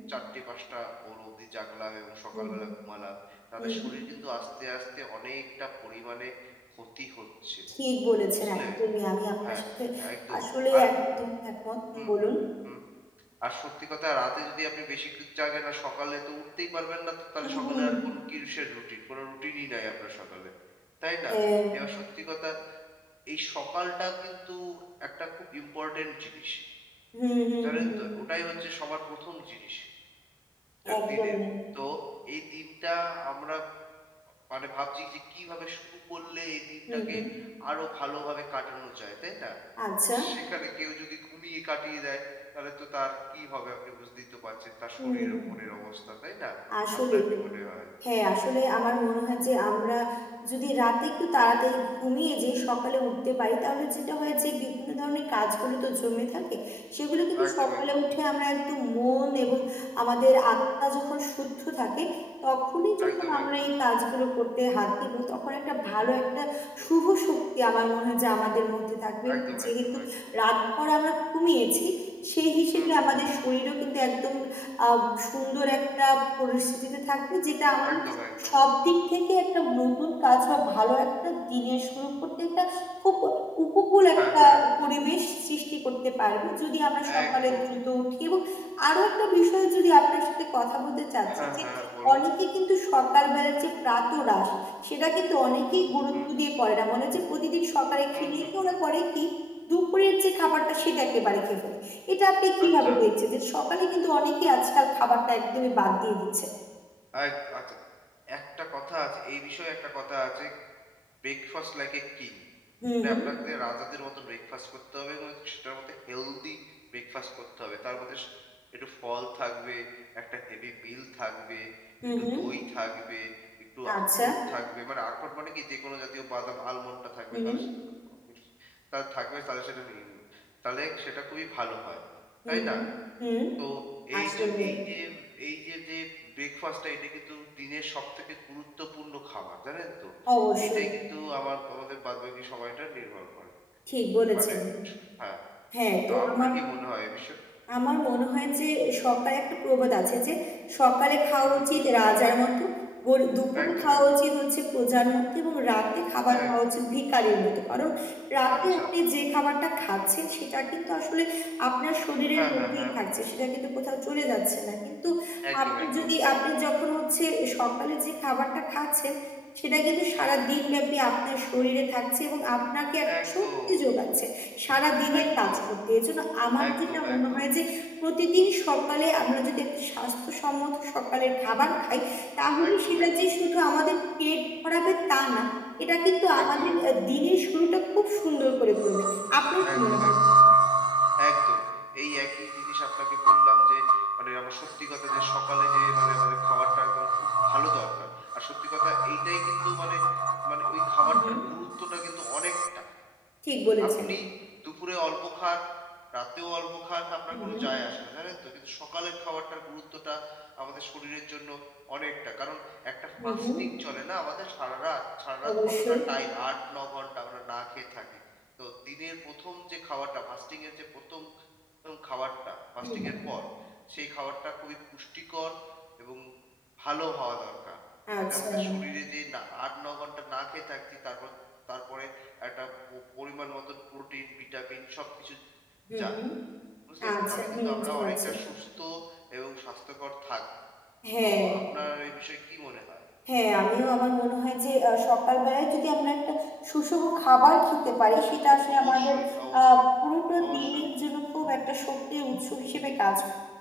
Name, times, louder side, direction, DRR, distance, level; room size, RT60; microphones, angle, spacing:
voice 1, 0.1-7.7 8.3-8.8 9.4-9.6 9.9-10.4 10.7-11.2 11.9-12.3 12.7-12.8 13.4-20.5 21.0-21.4 21.7-22.8 23.3-26.6 27.6-29.9 30.9-31.4 31.7-32.0 32.3-33.6 34.5-35.8 36.1-39.6 40.1-42.2 42.5-46.5 47.1-47.9 57.3-58.0 63.0-63.7 69.3-70.3 72.7-72.9 77.8-78.6 84.2-84.6 87.0-87.7 91.2-92.2 95.7-95.8 96.1-96.3 98.1-98.8 102.6-103.0 107.1-107.7 108.3-110.5 111.2-112.4 113.0-116.6 116.9-117.3 117.6-118.3 118.8-119.9 120.1-121.7 122.3-123.3 123.8-127.7 128.4-132.0 132.5-132.8 133.6-133.8 134.1-138.0 138.5-140.1 140.6-143.5 144.3-145.4 146.1-147.4 151.4-151.9 153.6-154.2 156.3-156.5 158.5-158.9 162.3-163.0 165.4-166.1 173.0-173.8 175.1-175.7 176.6-177.5 182.4-183.3 186.3-186.8 189.6-190.3 191.2-197.1 197.5-202.8 203.8-204.3 204.6-205.6 206.1-211.6 211.9-215.5 215.9-218.1 218.6-220.8 221.1-221.3 221.8-226.3 226.8-227.8 228.3-231.3 231.7-235.4 236.0-236.2 236.9-240.4 241.2-243.0 248.7-249.7 250.4-250.9, equal, 20° right, 0 dB, 1.8 m, -37 dB
voice 2, 2.3-2.7 3.6-3.9 7.8-12.4 17.4-18.0 21.3-21.7 27.1-28.1 30.9-31.5 36.9-37.3 39.8-40.3 45.0-45.6 46.7-47.4 48.0-62.1 62.4-69.4 69.6-71.9 72.2-78.0 78.5-83.3 83.6-91.3 92.0-99.3 99.7-106.5 112.8-113.2 122.0-122.4 123.8-124.4 127.3-127.7 132.4-132.8 133.2-133.5 134.1-134.7 140.3-140.9 143.9-144.8 145.7-146.6 147.7-152.7 153.0-169.2 169.6-173.1 173.4-176.7 176.9-185.5 185.8-190.1 201.1-201.4 203.4-204.1 207.4-207.7 213.2-213.6 215.4-216.0 222.8-223.1 228.1-228.8 235.9-236.3 237.0-238.4 241.0-241.6 243.3-249.2 249.5-253.2, left 1 dB, 30° left, 1 dB, 2.4 m, -26 dB
sound 1, 188.2-188.3 188.8-202.7, right 2 dB, 65° right, 0.3 m, -24 dB
17.0 x 16.5 x 3.7 m, 1.5 s
wide cardioid pair, 45°, 8 cm